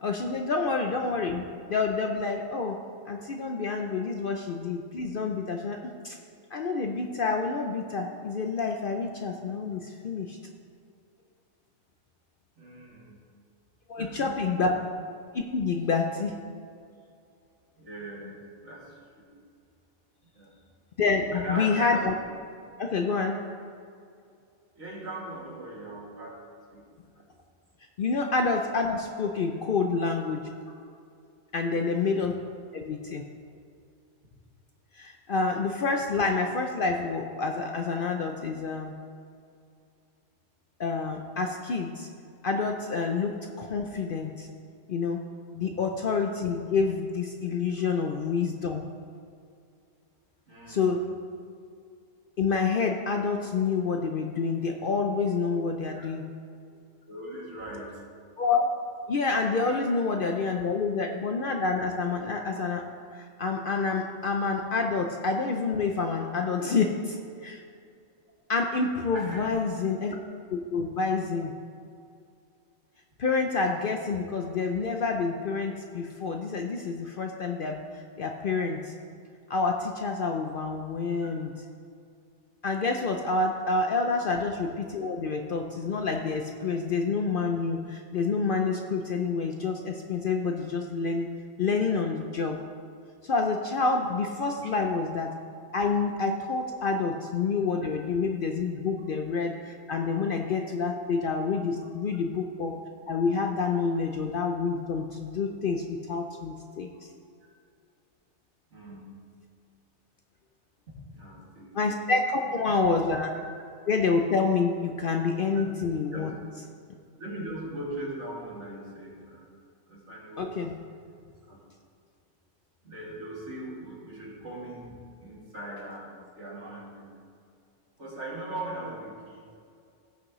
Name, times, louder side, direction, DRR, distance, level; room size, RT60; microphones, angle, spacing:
voice 1, 0.0-2.8 3.1-5.8 6.0-6.2 6.5-10.4 13.9-14.7 15.3-16.4 21.0-22.1 22.8-23.4 28.0-30.5 31.5-32.3 32.7-33.3 35.0-39.0 40.8-42.1 42.4-44.5 44.9-45.2 45.5-48.9 50.7-51.0 52.4-56.2 58.4-58.6 59.1-62.9 63.1-67.2 67.4-67.6 68.5-70.1 70.5-71.5 73.2-77.8 78.2-78.9 79.5-81.5 82.6-91.3 91.6-92.6 93.2-95.3 95.7-102.8 103.1-106.9 111.7-113.3 113.9-116.3 120.4-120.7, left 4 dB, 55° left, 3 dB, 0.6 m, -28 dB
voice 2, 12.6-13.2 13.9-14.9 17.8-19.4 20.3-20.5 21.3-21.9 24.8-26.4 26.7-26.9 27.2-27.3 31.7-32.1 50.5-51.0 55.9-56.1 57.1-58.0 59.6-59.8 69.1-69.6 81.2-81.3 84.1-84.2 94.5-94.8 97.8-97.9 108.7-109.2 110.9-111.8 112.4-113.0 115.5-115.6 116.1-116.3 117.2-119.5 119.9-120.5 121.5-121.6 122.8-127.1 128.0-129.4, right 1 dB, 65° right, -5 dB, 2.6 m, -40 dB
16.5 x 6.2 x 3.1 m, 2.4 s
omnidirectional pair, 1.3 m